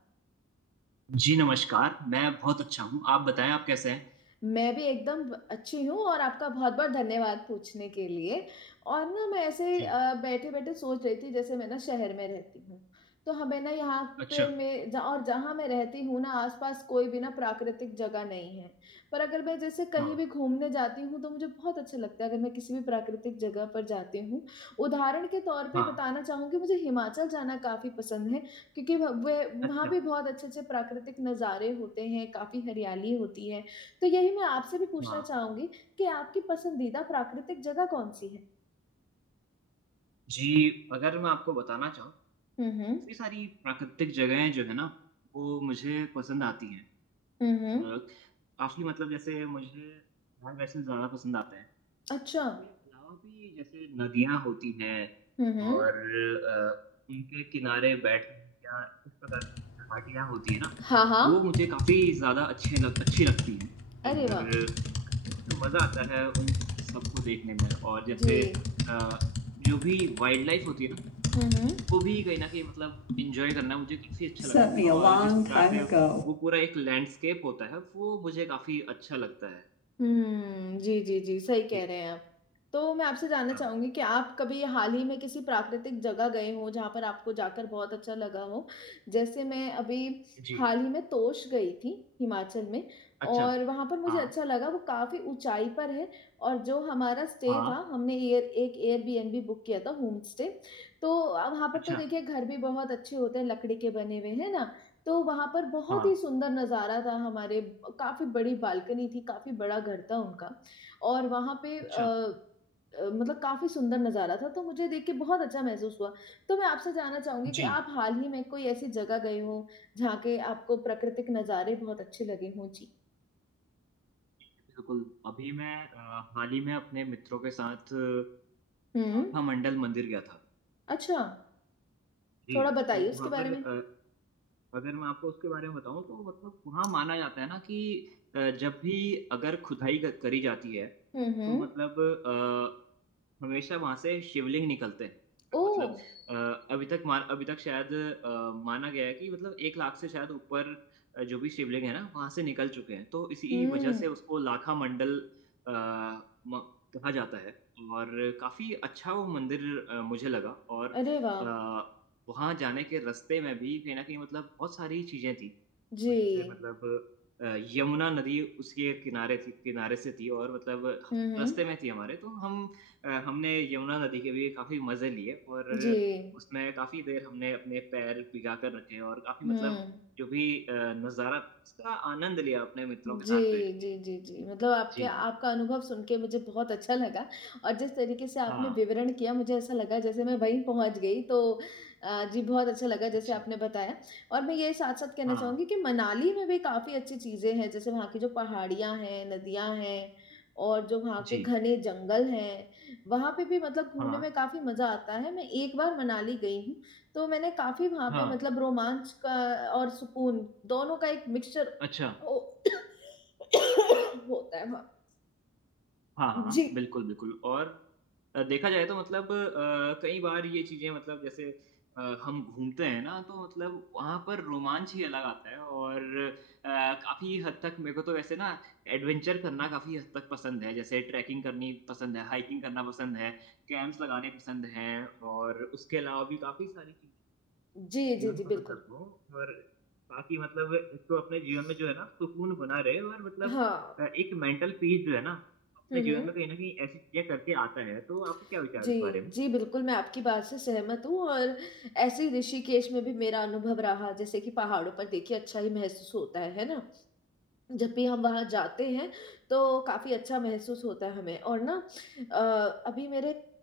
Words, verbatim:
जी, नमस्कार। मैं बहुत अच्छा हूँ। आप बताएँ आप कैसे हैं? मैं भी एकदम ब अच्छी हूँ और आपका बहुत-बहुत धन्यवाद पूछने के लिए। और ना मैं ऐसे जी। अ, बैठे-बैठे सोच रही थी जैसे मैं ना शहर में रहती हूँ, तो हमें ना यहाँ पे अच्छा। मैं ज और जहाँ मैं रहती हूँ ना आस-पास कोई भी ना प्राकृतिक जगह नहीं है। पर अगर मैं जैसे कहीं हाँ। भी घूमने जाती हूँ तो मुझे बहुत अच्छा लगता है अगर मैं किसी भी प्राकृतिक जगह पर जाती हूँ। उदाहरण के तौर पे हाँ। बताना चाहूँगी मुझे हिमाचल जाना काफ़ी पसंद है क्योंकि व वे वहाँ अच्छा। भी बहुत अच्छे-अच्छे प्राकृतिक नज़ारे होते हैं, काफ़ी हरियाली होती है। तो यही मैं आपसे भी पूछना हाँ। चाहूँगी कि आपकी पसंदीदा प्राकृतिक जगह कौन-सी है? जी, अगर मैं आपको बताना चाहूँ, हुँ, हुँ। काफ़ी सारी प्राकृतिक जगहें जो है ना, वो मुझे पसंद आती हैं। हुँ, हुँ। अ, काफ़ी मतलब जैसे मुझे पहाड़ वैसे ज़्यादा पसंद आते हैं। अच्छा। इसके अलावा भी जैसे नदियाँ होती हैं हुँ, हुँ। और अ, उनके किनारे बैठना या इस प्रकार की घाटियाँ होती हैं ना, हाँ, वो हाँ। मुझे काफ़ी ज़्यादा अच्छे लग अच्छी लगती हैं अरे वाह! और काफ़ी मज़ा आता है उन सबको देखने में और जैसे जी। अ, जो भी वाइल्ड लाइफ़ होती है ना, हुँ, हुँ। उसको भी कहीं न कहीं मतलब एन्जॉय करना मुझे काफ़ी अच्छा लगता Sent है me a और जिस long प्रकार time से ago. वो पूरा एक लैंडस्केप होता है, वो मुझे काफ़ी अच्छा लगता है। हुँ, जी, जी, जी, सही कह जी। रहे हैं आप। तो मैं आपसे जानना हाँ। चाहूँगी कि आप कभी हाल ही में किसी प्राकृतिक जगह गए हों, जहाँ पर आपको जाकर बहुत अच्छा लगा हो? जैसे मैं अभी जी। हाल ही में तोश गई थी, हिमाचल में अच्छा। और वहाँ पर मुझे हाँ। अच्छा लगा, वो काफ़ी ऊँचाई पर है और जो हमारा स्टे हाँ। था, हमने एयर एक एयरबीएनबी बुक किया था, होम स्टे। तो अ, वहाँ पर तो अच्छा। देखिए घर भी बहुत अच्छे होते हैं, लकड़ी के बने हुए, है ना? तो वहाँ पर बहुत हाँ। ही सुंदर नज़ारा था हमारे अ, काफ़ी बड़ी बालकनी थी, काफ़ी बड़ा घर था उनका और वहाँ पे अ अच्छा। अ, मतलब काफ़ी सुंदर नज़ारा था, तो मुझे देख के बहुत अच्छा महसूस हुआ। तो मैं आपसे जानना चाहूँगी कि जी। आप हाल ही में कोई ऐसी जगह गए हों, जहाँ के आपको प्राकृतिक नज़ारे बहुत अच्छे लगे हों? जी। बिल्कुल, अभी मैं अ, हाल ही में अपने मित्रों के साथ हुँ। आभामंडल मंदिर गया था। अच्छा, जी, थोड़ा तो बताइए उसके वहाँ बारे पर में। अ, अगर मैं आपको उसके बारे में बताऊँ तो मतलब वहाँ माना जाता है ना कि अ, जब भी अगर खुदाई क करी जाती है, हुँ, तो हुँ। मतलब अ, हमेशा वहाँ से शिवलिंग निकलते हैं। ओह! मतलब अ, अभी तक मा अभी तक शायद अ, माना गया है कि मतलब एक लाख से शायद ऊपर अ, जो भी शिवलिंग है ना, वहाँ से निकल चुके हैं। तो इसी वजह हुँ। से उसको लाखा मंडल अ, म कहा जाता है और काफ़ी अच्छा वो मंदिर अ, मुझे लगा और अरे वाह! अ, वहाँ जाने के रास्ते में भी कहीं न कहीं मतलब बहुत सारी चीज़ें थी। जी। जैसे मतलब अ, यमुना नदी उसके किनारे थी किनारे से थी और मतलब हुँ, हुँ। रास्ते में थी हमारे, तो हम अ, हमने यमुना नदी के भी काफ़ी मज़े लिए और जी। उसमें काफ़ी देर हमने अपने पैर भिगा कर रखे और काफ़ी मतलब हुँ। जो भी अ, नज़ारा था, उसका आनंद लिया अपने मित्रों के साथ बैठ जी, के। जी, जी, जी। मतलब आपके जी। आपका अनुभव सुन के मुझे बहुत अच्छा लगा और जिस तरीके से आपने हाँ। विवरण किया मुझे ऐसा लगा जैसे मैं वहीं पहुँच गई तो अ, जी बहुत अच्छा लगा जैसे अच्छा। आपने बताया। और मैं ये साथ-साथ कहना हाँ। चाहूँगी कि मनाली में भी काफ़ी अच्छी चीज़ें हैं, जैसे वहाँ की जो पहाड़ियाँ हैं, नदियाँ हैं और जो वहाँ के जी। घने जंगल हैं, वहाँ पे भी मतलब घूमने हाँ। में काफ़ी मज़ा आता है। मैं एक बार मनाली गई हूँ, तो मैंने काफ़ी वहाँ पे हाँ। मतलब रोमांच का और सुकून दोनों का एक मिक्सचर अच्छा। ओ होता है वहाँ। हाँ, हाँ। जी। बिल्कुल, बिल्कुल और अ, देखा जाए तो मतलब अ, कई बार ये चीज़ें मतलब जैसे अ, हम घूमते हैं ना तो मतलब वहाँ पर रोमांच ही अलग आता है और अ, काफ़ी हद तक मेरे को तो वैसे ना एडवेंचर करना काफ़ी हद तक पसंद है। जैसे ट्रैकिंग करनी पसंद है, हाइकिंग करना पसंद है, कैंप्स लगाने पसंद हैं और उसके अलावा भी काफ़ी सारी चीज़ें जी, जी, जीवन जी, में मैं बिल्कुल। करता हूँ और ताकि मतलब एक तो अपने जीवन में जो है ना सुकून बना रहे और मतलब हाँ। अ, एक मेंटल पीस जो है ना अपने हुँ, जीवन में हुँ। कहीं न कहीं ऐसी चीज़ें करके आता है। तो आपके क्या विचार है इस बारे जी, में? जी, बिल्कुल, मैं आपकी बात से सहमत हूँ और ऐसे ही ऋषिकेश में भी मेरा अनुभव रहा, जैसे कि पहाड़ों पर देखिए अच्छा ही महसूस होता है, है ना? जब भी हम वहाँ जाते हैं, तो काफ़ी अच्छा महसूस होता है हमें और ना अ, अभी मेरे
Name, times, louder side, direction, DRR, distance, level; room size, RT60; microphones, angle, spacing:
voice 1, 1.1-4.0 9.8-9.9 14.3-14.5 20.0-20.2 25.7-26.0 29.8-29.9 35.0-35.3 40.3-42.1 43.1-44.9 45.3-46.8 47.8-48.0 48.6-50.0 50.4-51.7 53.0-55.1 55.6-56.8 57.1-58.2 58.6-58.9 59.3-59.4 59.9-60.7 61.2-63.7 64.0-64.7 65.2-66.6 66.8-68.5 68.9-69.2 69.6-71.0 71.9-79.6 81.7-81.8 83.5-83.6 90.4-90.6 93.3-93.5 94.1-94.3 97.5-97.7 101.8-102.0 105.9-106.1 111.9-112.1 117.5-117.8 124.4-124.5 124.9-128.3 129.1-130.4 132.5-132.7 132.9-133.8 134.7-138.0 138.3-140.9 141.5-142.7 143.4-145.1 145.8-145.9 146.3-150.8 151.1-155.2 155.7-156.7 156.9-161.0 161.4-161.9 162.3-165.5 166.3-167.0 167.4-176.0 176.5-179.8 180.2-181.4 181.8-183.6 184.9-185.1 188.5-188.8 195.3-195.5 201.3-201.5 204.0-204.2 208.1-208.4 211.9-212.2 216.2-217.8 218.3-221.5 222.0-236.9 238.2-238.4 238.9-239.6 240.1-240.8 241.1-243.5 244.0-245.4 245.9-249.3, right 6 dB, 85° right, 9 dB, 0.4 m, -33 dB
voice 2, 4.4-12.8 13.3-38.4 42.6-43.0 47.4-47.9 52.1-52.6 55.4-55.8 60.8-61.3 64.0-64.5 68.1-68.6 71.3-71.8 80.0-82.2 82.7-90.2 90.5-112.4 112.9-122.8 128.9-129.3 130.9-131.4 132.5-133.6 141.1-141.7 145.5-146.0 153.5-154.1 160.9-161.5 165.9-166.6 171.1-171.6 175.7-176.3 179.4-179.9 183.1-211.7 212.2-213.2 213.5-214.8 216.3-216.7 237.8-238.8 243.4-243.9 245.9-246.3 248.8-256.8 257.7-263.3, left 3 dB, 25° left, 8 dB, 0.4 m, -31 dB
sound 1, 59.3-59.7 60.1-61.0 61.5-76.2, left 4 dB, 80° left, 0.7 m, -28 dB
9.7 x 4.0 x 7.4 m, 0.68 s
head